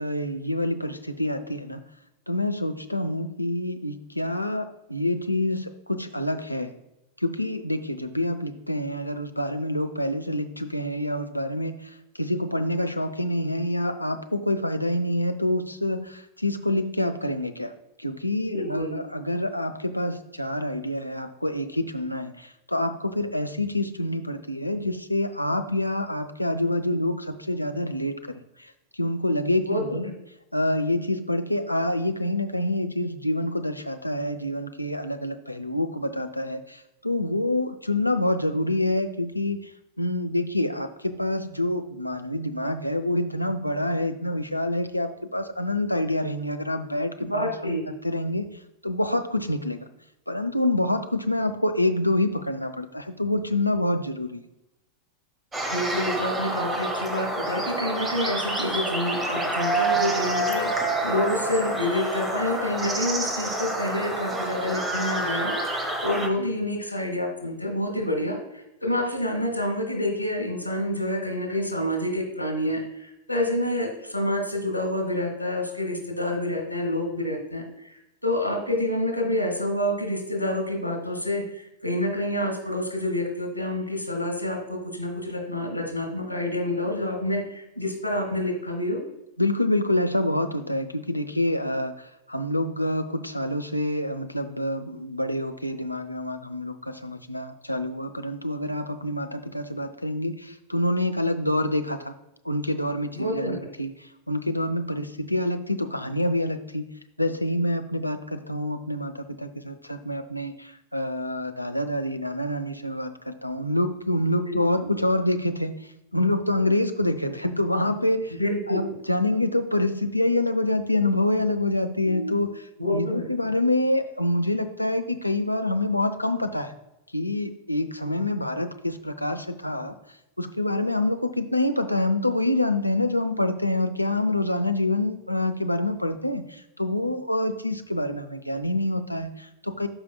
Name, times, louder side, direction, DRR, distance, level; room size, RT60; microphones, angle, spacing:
voice 1, 0.0-1.8 2.3-6.7 7.2-17.7 18.0-30.1 30.5-39.7 40.0-47.8 48.0-48.5 48.8-49.8 50.3-54.4 66.4-66.5 89.4-102.1 102.4-106.9 107.2-115.7 116.1-118.4 118.7-126.7 127.1-129.9 130.4-139.9, left 1 dB, 90° left, 8 dB, 0.5 m, -27 dB
voice 2, 18.4-18.9 29.7-30.0 47.3-47.9 55.7-65.6 66.0-77.9 78.2-89.0 103.1-103.7 114.5-114.9 118.4-118.8 122.8-123.2, left 1 dB, 90° right, 3 dB, 1.6 m, -28 dB
sound 1, 55.5-66.3, right 2 dB, 15° right, 1.1 m, -28 dB
12.5 x 5.1 x 2.2 m, 0.89 s
figure-of-eight pair, 90°, 0 cm